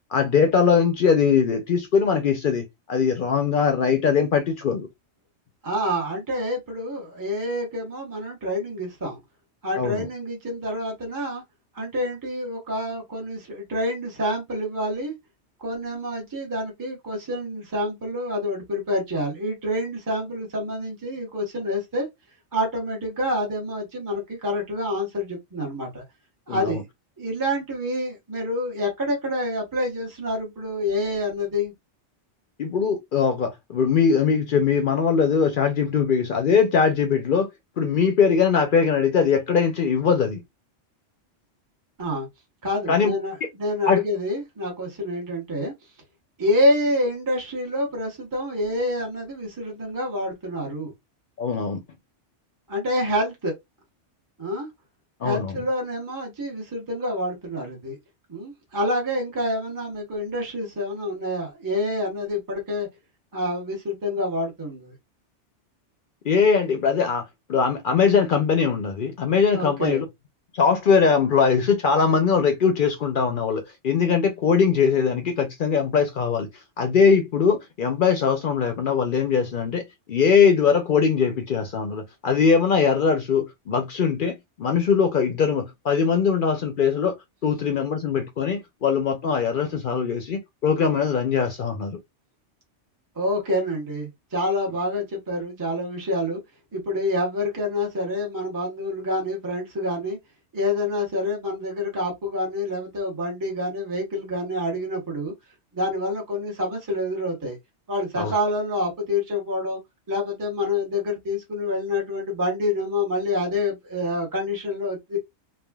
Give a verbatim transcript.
ఆ డేటాలో నుంచి అది తీసుకొని మనకిస్తది. అది రాంగా, రైట్ అదేం పట్టించుకోదు. ఆ! అంటే ఇప్పుడు ఏఐకేమో మనం ట్రైనింగ్ ఇస్తాం. ఆ అవును. ట్రైనింగ్ ఇచ్చిన తర్వాతన అంటే ఏంటి ఒక కొన్ని స్ ట్రైన్డ్ శాంపుల్ ఇవ్వాలి. కొన్నేమో వచ్చి దానికి క్వెషన్ శాంపుల్ అదొకటి ప్రిపేర్ చేయాలి. ఈ ట్రైన్డ్ శాంపుల్‌కి సంబంధించి ఈ క్వెషన్ ఏస్తే ఆటోమేటిక్‌గా అదేమో వచ్చి మనకి కరెక్ట్‌గా ఆన్సర్ చెప్తుందనమాట. అది. అవును. ఇలాంటివి మీరు ఎక్కడెక్కడ అప్లై చేస్తున్నారు ఇప్పుడు ఏఐ అన్నది? ఇప్పుడు ఆహ్, ఒక ఇప్పుడు మీ మీకు చె మీ మనవళ్ళు ఏదో చాట్ జీపీటీ ఉపయోగిస్తారు. అదే చాట్ జీపీటీలో ఇప్పుడు మీ పేరు గాని, నా పేరు గాని అడిగితే అది ఎక్కడ నుంచి ఇవ్వదది. ఆ! కాదు. కానీ నేను నేను అడ్ అడిగేది నా క్వెషన్ ఏంటంటే, ఏ ఏ ఇండస్ట్రీలో ప్రస్తుతం ఏఐ అన్నది విస్తృతంగా వాడుతున్నారు? అవునవును. అంటే హెల్త్ ఆ! అవునవును. హెల్త్‌లోనేమో వచ్చి విస్తృతంగా వాడుతున్నారు ఇది. హ్మ్. అలాగే ఇంకా ఏమన్నా మీకు ఇండస్ట్రీస్ ఏమన్నా ఉన్నాయా? ఏఐ అన్నది ఇప్పటికే ఆహ్, విస్తృతంగా వాడుతుంది. ఏఐ అంటే ఇప్పుడు అదే ఆహ్, ఇప్పుడు అమె అమెజాన్ కంపెనీ ఉన్నది. Amazon okay. కంపెనీలో సాఫ్ట్‌వేర్ ఎంప్లాయీస్ చాలా మందిని రిక్రూట్ చేసుకుంటా ఉన్నవాళ్ళు. ఎందుకంటే కోడింగ్ చేసేదానికి ఖచ్చితంగా ఎంప్లాయీస్ కావాలి. అదే ఇప్పుడు ఎంప్లాయీస్ అవసరం లేకుండా వాళ్ళేం చేస్తున్నారంటే ఏఐ ద్వారా కోడింగ్ చేపిచ్చేస్తా ఉన్నారు. అది ఏమన్నా ఎర్రర్స్, బగ్స్ ఉంటే మనుషులు ఒక ఇద్దరు పది మంది ఉండాల్సిన ప్లేస్‌లో రెండు, మూడు మెంబర్స్‌ని పెట్టుకొని వాళ్ళు మొత్తం ఆ ఎర్రర్స్‌ని సాల్వ్ చేసి ప్రోగ్రామ్ అనేది రన్ చేస్తా ఉన్నారు. ఓకేనండి. చాలా బాగా చెప్పారు. చాలా విషయాలు. ఇప్పుడు ఎవరికైనా సరే మన బంధువులు గానీ, ఫ్రెండ్స్ గానీ, ఏదైనా సరే మన దగ్గరికి అప్పు గానీ, లేకపోతే ఓ బండి గానీ, వెహికల్ గానీ అడిగినప్పుడు దానివల్ల కొన్ని సమస్యలు ఎదురవుతాయి. వాళ్ళు అవును. సకాలంలో అప్పు తీర్చకపోవడం, లేకపోతే మనం దగ్గర తీసుకొని వెళ్ళినటువంటి బండినేమో మళ్ళీ అదే ఆహ్, కండిషన్‌లో తి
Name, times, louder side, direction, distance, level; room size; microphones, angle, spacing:
voice 1, 0.1-4.9 9.8-10.1 26.5-26.8 32.6-37.5 37.8-40.4 42.9-43.1 43.9-44.0 51.4-51.8 55.2-55.6 66.2-70.0 70.5-76.5 76.8-87.1 87.4-92.0 108.1-108.3, left 6 dB, 60° left, 0.6 m, -21 dB
voice 2, 5.6-9.2 9.6-11.4 11.7-15.1 15.6-22.1 22.5-26.0 26.5-26.8 27.2-31.7 42.0-42.3 42.6-45.7 46.4-50.9 52.7-53.5 54.4-54.7 55.2-58.0 58.3-62.9 63.3-64.9 69.5-70.0 93.2-96.4 96.7-100.2 100.5-105.3 105.7-107.6 107.9-109.8 110.1-115.2, left 1 dB, 20° right, 0.8 m, -27 dB
3.4 x 2.2 x 2.2 m
omnidirectional pair, 1.2 m